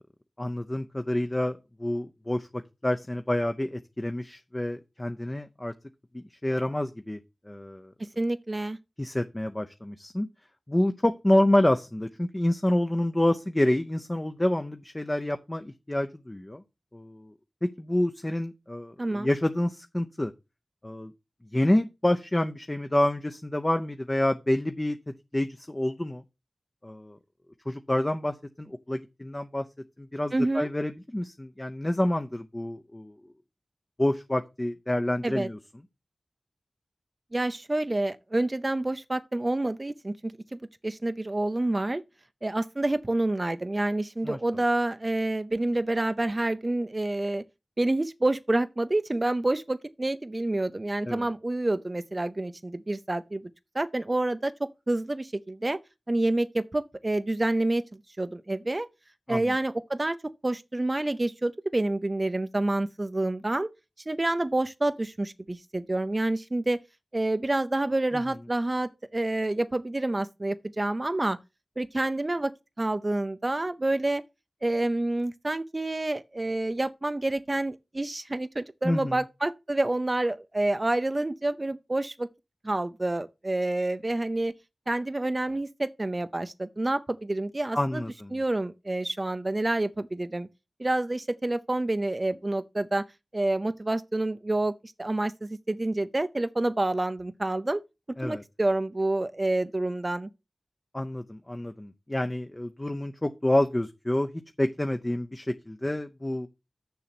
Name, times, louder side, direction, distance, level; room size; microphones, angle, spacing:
voice 1, 0.4-5.7 6.1-7.2 7.4-7.9 9.0-10.3 10.7-16.6 16.9-17.3 17.6-20.3 20.8-21.1 21.5-25.0 25.3-26.2 26.8-27.2 27.7-29.6 30.0-33.2 34.0-35.6 44.2-44.4 51.1-51.3 59.3-59.5 78.8-79.2 87.7-88.4 98.2-98.4 100.9-104.3 104.6-106.5, left 1 dB, 20° left, 0.7 m, -28 dB
voice 2, 8.2-8.8 19.0-19.3 30.3-30.7 35.2-35.5 37.3-42.0 42.4-47.4 47.8-53.5 53.7-55.8 56.1-58.9 59.3-60.2 60.4-63.7 64.1-66.8 67.1-71.4 71.8-72.5 72.8-74.2 74.6-82.3 82.6-84.5 84.9-88.0 88.3-90.5 90.8-93.0 93.3-97.8 98.2-100.3, right 2 dB, 35° right, 0.6 m, -28 dB
7.0 x 6.4 x 5.9 m
wide cardioid pair, 70°, 0 cm